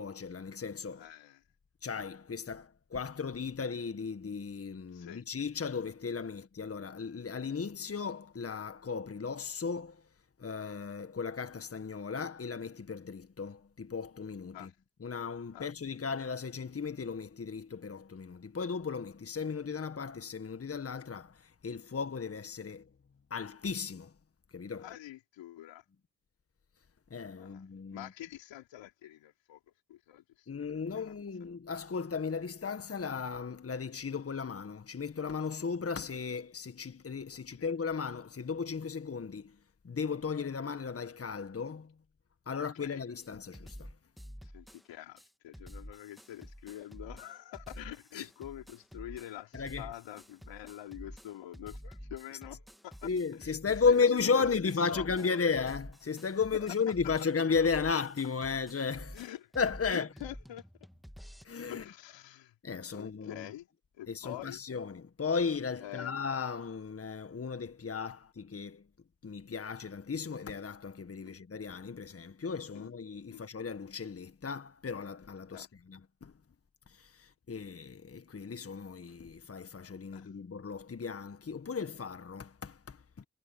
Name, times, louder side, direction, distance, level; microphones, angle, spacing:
voice 1, 0.0-1.1 1.8-10.0 10.4-14.7 15.0-22.8 23.3-24.1 24.5-24.9 27.1-28.1 30.5-39.5 39.8-41.9 42.5-43.9 48.1-48.3 49.5-49.9 53.0-59.2 59.5-60.1 61.4-61.8 62.6-63.5 64.1-68.8 69.2-76.3 76.9-83.2, left 5 dB, 30° left, 1.7 m, -35 dB
voice 2, 1.0-1.4 4.9-5.2 14.5-14.7 15.5-15.7 24.8-25.8 27.4-27.6 27.9-29.6 29.9-31.1 37.6-37.7 42.8-43.0 44.5-53.1 53.4-53.9 54.4-55.6 56.6-56.7 59.1-59.5 59.9-60.6 61.7-62.5 62.9-63.7 64.0-64.6 65.8-66.1 71.2-71.4 72.7-72.9 73.3-73.4 75.5-75.7 80.1-80.3, left 13 dB, 70° left, 3.9 m, -46 dB
sound 1, 43.2-43.3 43.5-44.9 45.2-45.3 45.5-61.5, equal, ahead, 2.4 m, -49 dB
hypercardioid pair, 45°, 45 cm